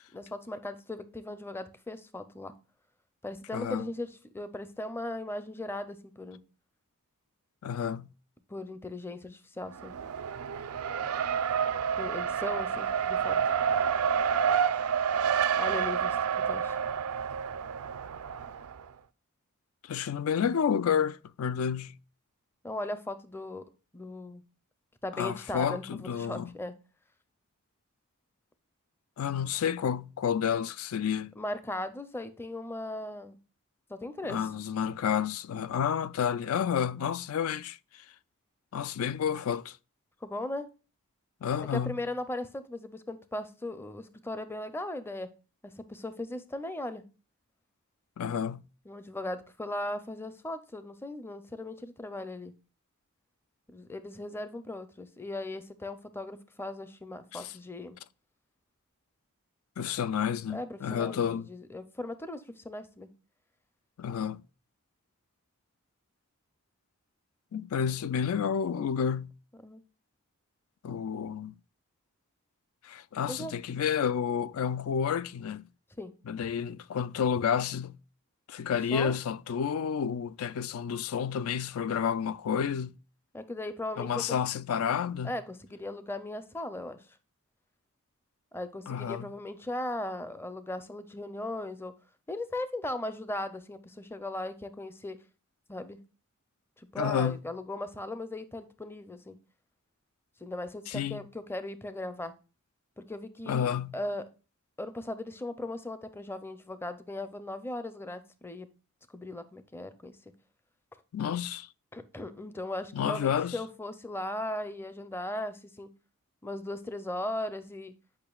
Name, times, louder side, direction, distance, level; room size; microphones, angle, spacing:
voice 1, 0.1-2.5 3.2-6.4 8.5-9.9 12.0-13.4 15.6-16.2 16.5-16.8 22.6-23.7 23.9-24.4 25.0-26.7 31.4-33.4 33.9-34.5 40.2-40.7 41.7-45.3 45.6-47.0 48.9-52.5 53.7-58.0 60.5-63.1 69.6-69.8 73.3-73.5 76.0-76.1 78.9-79.2 83.3-84.4 85.2-87.1 88.5-91.9 92.3-95.2 95.7-96.0 96.8-99.4 100.4-102.3 103.0-104.3 104.8-108.7 109.1-110.2 111.9-115.9 116.4-117.9, left 1 dB, 10° left, 0.5 m, -38 dB
voice 2, 3.5-3.9 7.6-8.1 19.8-21.9 25.2-26.5 29.2-31.3 34.3-37.8 38.7-39.8 41.4-42.0 48.2-48.6 57.3-57.5 59.8-61.5 64.0-64.4 67.5-69.3 70.8-71.5 72.8-75.7 76.3-78.0 78.5-82.9 84.0-85.3 88.9-89.3 97.0-97.4 100.9-101.2 103.5-104.0 111.1-111.7 112.9-113.5, left 7 dB, 75° left, 0.4 m, -30 dB
Race car auto racing, 9.7-18.8, right 7 dB, 85° right, 0.5 m, -29 dB
8.7 x 5.5 x 2.3 m
head